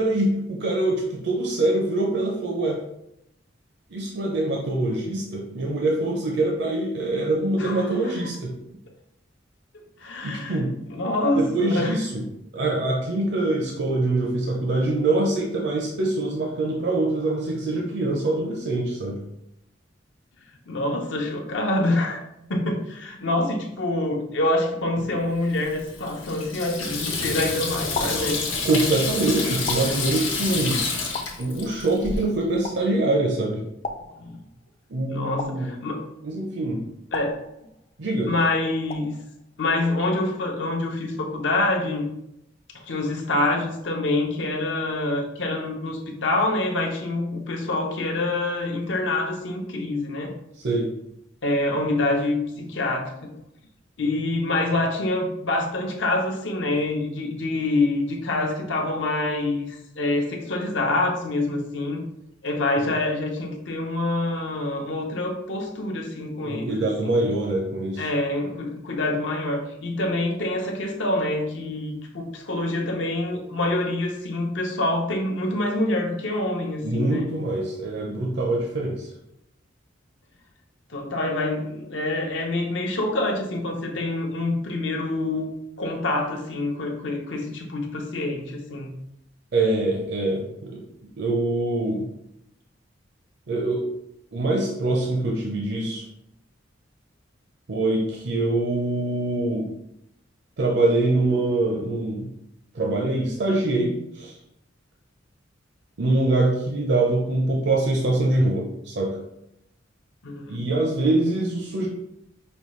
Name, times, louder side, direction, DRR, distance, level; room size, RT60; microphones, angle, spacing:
voice 1, 0.0-2.8 3.9-8.5 10.2-10.7 11.3-12.2 12.5-19.2 28.6-30.8 31.4-33.6 34.9-35.7 36.2-36.8 38.0-38.3 50.6-50.9 62.8-62.9 66.4-68.0 76.8-79.1 89.5-90.8 91.2-92.1 93.5-93.9 94.3-96.0 97.7-99.7 100.6-102.3 102.7-104.3 106.0-109.2 110.5-111.9, right 2 dB, 60° right, -1 dB, 0.5 m, -24 dB
voice 2, 7.6-8.3 10.0-12.0 20.7-22.2 22.5-28.4 34.2-34.4 35.0-36.0 37.1-37.4 38.3-39.2 39.6-42.1 42.8-50.3 51.4-53.3 54.0-62.0 62.4-67.2 68.0-77.2 80.9-85.5 85.8-88.9 110.2-110.7, left 2 dB, 70° left, 2 dB, 0.7 m, -26 dB
Water tap faucet / Sink (filling or washing), 25.5-32.2, left 4 dB, 90° left, 1.2 m, -29 dB
sound 1, 26.8-27.3 27.9-28.9 29.7-30.5 31.1-32.0 32.6-33.3 33.8-34.7 35.4-36.3 37.1-38.1 38.9-39.5, left 3 dB, 35° left, 0.3 m, -37 dB
5.2 x 2.3 x 3.1 m, 0.80 s
head